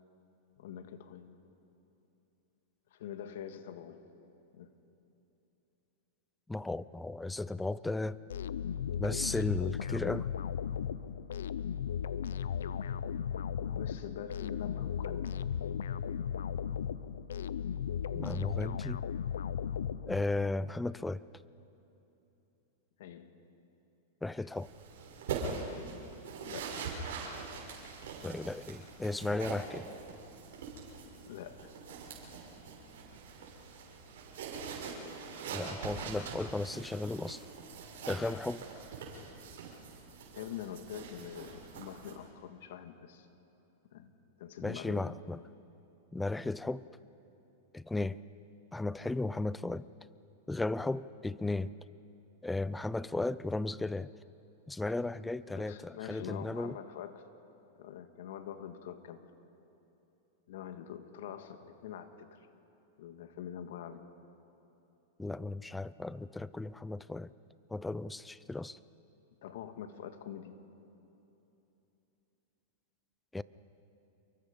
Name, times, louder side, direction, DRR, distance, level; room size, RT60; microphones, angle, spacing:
voice 1, 0.6-1.3 2.9-4.0 4.5-4.7 13.6-15.3 23.0-23.3 26.4-26.9 31.3-31.7 40.4-43.3 43.9-44.1 44.4-45.2 55.5-57.3 57.8-59.2 60.5-62.5 63.0-64.0 69.4-70.6, left 9 dB, 70° left, 8 dB, 1.7 m, -45 dB
voice 2, 6.5-8.2 9.0-10.3 18.1-19.0 20.1-21.2 24.2-24.7 28.2-29.9 35.5-37.5 38.0-38.7 44.6-45.4 46.1-46.8 47.7-48.2 48.7-49.9 50.5-51.7 52.4-54.1 54.7-56.8 65.2-67.3 67.7-68.8 73.3-73.4, left 2 dB, 5° left, 18 dB, 0.5 m, -35 dB
sound 1, 8.3-20.5, left 8 dB, 90° left, 0.6 m, -36 dB
sound 2, 24.5-42.1, right 5 dB, 75° right, 6.0 m, -43 dB
28.5 x 23.5 x 5.3 m, 3.0 s
supercardioid pair, 140°, 0 cm